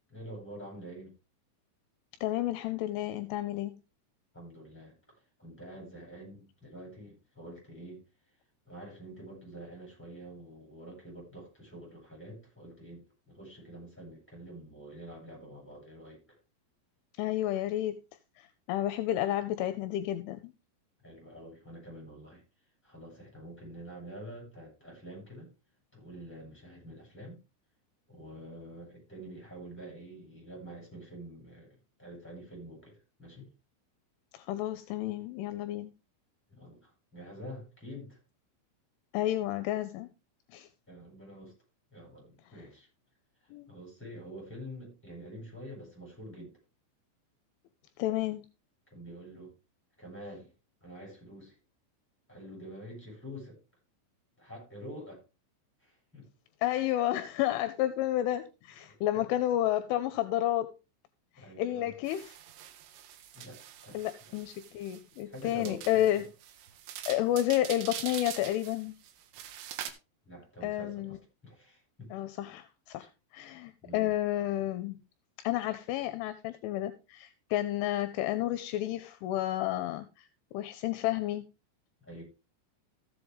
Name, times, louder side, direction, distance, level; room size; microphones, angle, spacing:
voice 1, 0.1-1.1 4.3-4.9 5.4-8.0 8.7-16.4 21.0-22.4 22.8-25.5 25.9-27.4 28.1-33.5 36.5-38.2 40.9-41.5 41.9-42.9 43.7-46.5 48.9-49.5 50.0-50.5 50.8-51.6 52.3-53.6 54.4-55.2 55.8-56.3 58.7-59.3 61.4-61.9 63.3-64.3 65.3-66.3 70.2-72.1 73.0-73.1 73.8-74.1 82.0-82.2, equal, ahead, 6.7 m, -47 dB
voice 2, 2.2-3.8 17.2-18.0 18.4-20.5 34.3-35.9 39.1-40.1 40.5-40.7 43.5-43.7 48.0-48.5 56.6-60.7 61.4-62.4 63.9-66.3 67.1-69.0 70.6-71.2 72.1-75.0 75.4-80.3 80.5-81.5, left 13 dB, 80° left, 3.0 m, -31 dB
sound 1, 62.0-69.9, right 10 dB, 70° right, 3.2 m, -44 dB
14.5 x 7.7 x 3.5 m
omnidirectional pair, 5.8 m